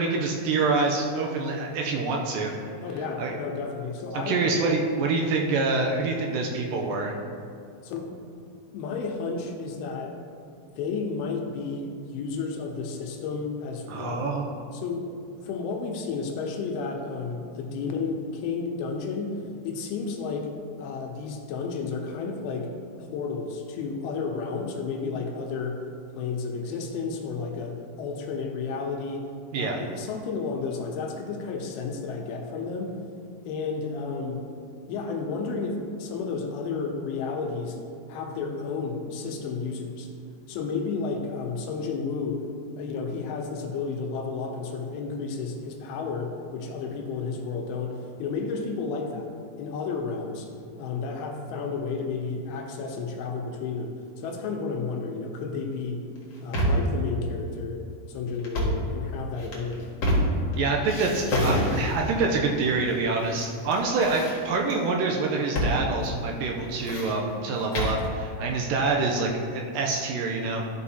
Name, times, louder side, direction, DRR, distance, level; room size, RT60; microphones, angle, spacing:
voice 1, 0.0-2.7 3.2-3.3 4.1-7.2 13.9-14.5 29.5-29.8 60.6-70.6, right 3 dB, 85° right, 0 dB, 2.0 m, -26 dB
voice 2, 2.8-4.4 7.8-8.3 8.7-10.1 10.8-14.3 14.7-15.2 15.4-19.4 19.6-20.5 20.8-22.7 23.0-25.8 26.2-29.3 29.6-33.0 33.5-34.4 34.9-37.8 38.1-40.1 40.5-42.4 42.8-49.3 49.6-50.5 50.8-56.1 56.4-59.9, left 4 dB, 85° left, 2 dB, 2.7 m, -32 dB
sound 1, 56.2-56.9 58.4-58.9 59.4-60.5 60.8-62.1 62.9-63.5 63.7-64.8 65.5-65.8 66.0-66.1 66.6-68.1, equal, 60° left, 1.8 m, -27 dB
12.5 x 5.0 x 2.8 m, 2.4 s
omnidirectional pair, 4.4 m